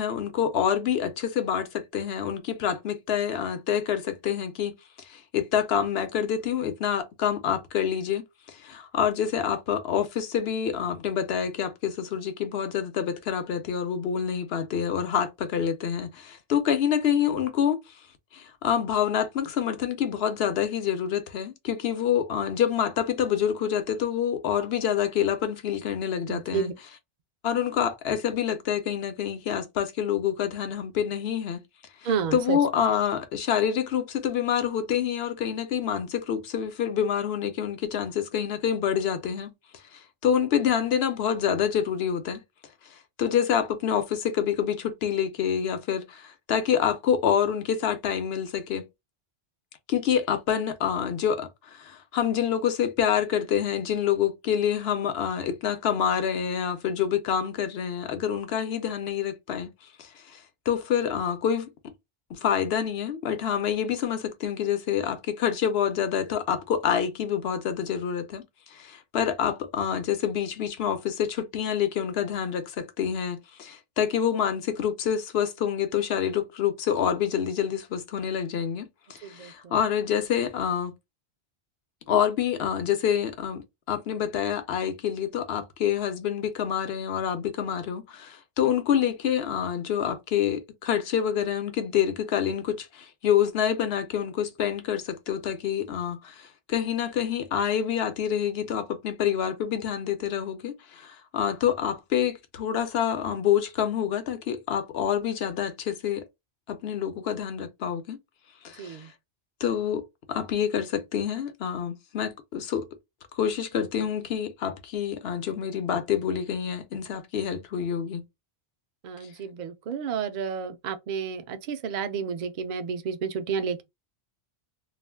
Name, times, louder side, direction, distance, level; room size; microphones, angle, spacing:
voice 1, 0.0-17.8 18.3-26.7 27.4-31.6 32.0-39.5 39.9-42.4 42.9-48.9 49.9-59.7 60.0-61.7 62.3-68.4 68.7-80.9 82.1-106.2 106.7-108.2 108.6-109.1 109.6-112.9 113.3-118.2, left 8 dB, 70° left, 0.8 m, -27 dB
voice 2, 26.3-26.7 32.0-32.6 79.2-79.7 108.8-109.1 119.0-123.8, right 6 dB, 55° right, 0.5 m, -31 dB
2.4 x 2.2 x 3.3 m
omnidirectional pair, 1.1 m